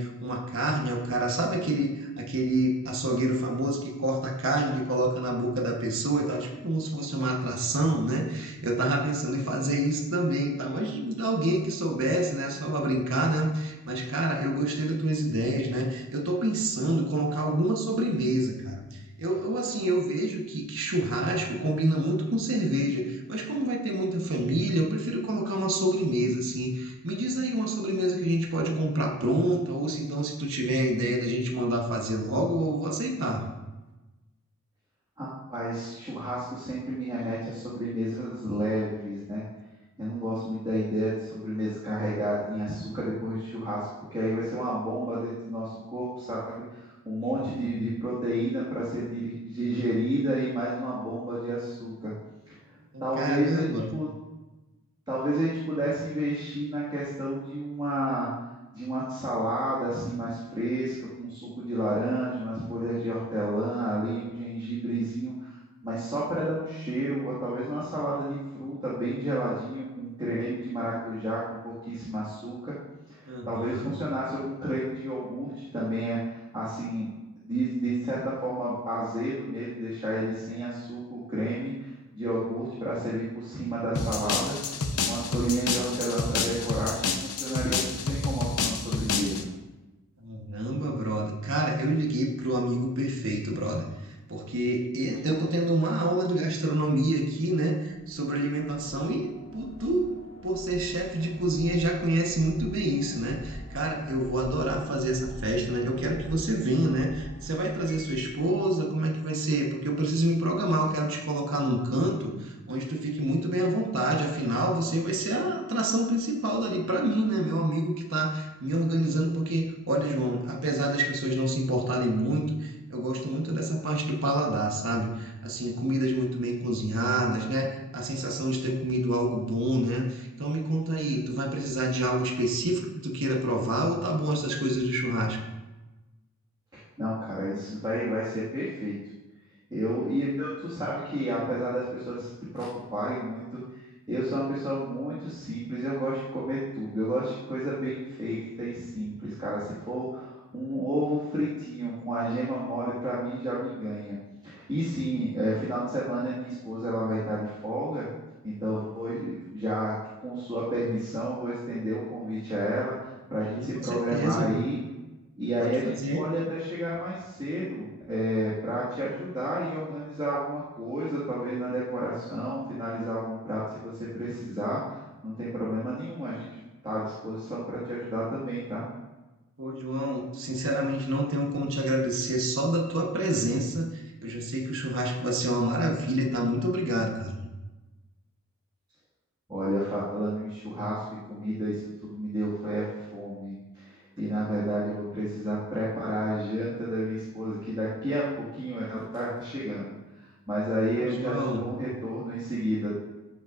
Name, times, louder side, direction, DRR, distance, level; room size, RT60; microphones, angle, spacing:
voice 1, 0.0-33.5 47.2-47.8 52.9-53.9 73.3-73.9 90.2-135.4 163.4-164.5 165.6-166.3 179.6-187.4 201.0-201.6, right 1 dB, 60° right, 1 dB, 1.2 m, -28 dB
voice 2, 35.2-39.4 40.0-52.1 53.0-54.1 55.1-58.3 58.7-65.6 65.8-72.7 73.1-77.1 77.4-81.9 82.1-84.6 85.0-89.5 136.7-139.0 139.7-142.3 142.5-143.6 144.1-154.2 154.4-158.1 158.4-159.9 160.2-164.8 165.4-175.0 175.2-176.5 176.8-178.8 189.5-199.9 200.5-202.9, right 1 dB, 20° right, -9 dB, 1.9 m, -31 dB
sound 1, 84.0-89.4, left 4 dB, 75° left, 0.9 m, -29 dB
sound 2, 97.9-108.5, left 1 dB, 25° left, 1.2 m, -44 dB
14.5 x 6.1 x 2.6 m, 1.1 s
head